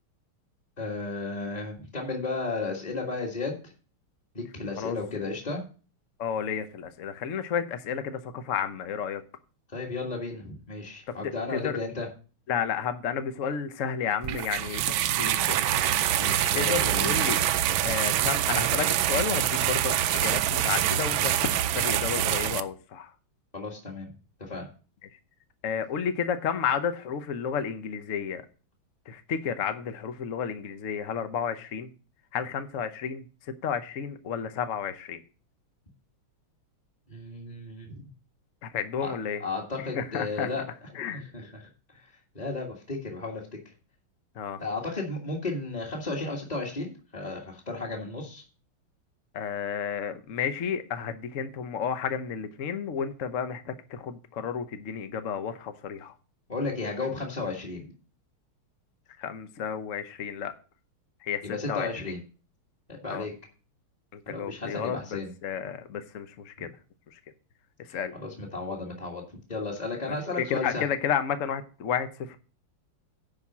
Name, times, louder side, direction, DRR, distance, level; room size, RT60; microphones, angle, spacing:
voice 1, 0.8-3.6 4.3-5.6 9.7-12.1 16.2-17.3 23.5-24.0 24.4-24.7 37.1-38.1 39.0-39.1 39.4-40.6 40.9-41.7 42.3-43.4 44.6-48.4 56.5-57.9 61.4-62.2 63.0-63.3 64.3-65.3 66.6-66.7 68.1-69.2 69.5-70.8, left 3 dB, 20° left, -4 dB, 1.5 m, -34 dB
voice 2, 6.2-9.2 11.5-11.8 12.5-15.6 16.5-17.5 17.8-23.1 25.6-28.4 29.1-31.9 32.3-33.2 33.6-35.2 38.6-39.4 39.8-40.5 40.9-41.2 44.4-44.6 49.3-56.1 59.2-60.5 61.2-61.9 63.1-63.3 64.1-66.7 67.1-67.2 67.9-68.1 70.4-72.4, left 7 dB, 60° left, 9 dB, 0.8 m, -32 dB
sound 1, 14.2-22.6, right 12 dB, 75° right, 1.3 m, -25 dB
10.5 x 4.3 x 7.2 m, 0.36 s
omnidirectional pair, 2.4 m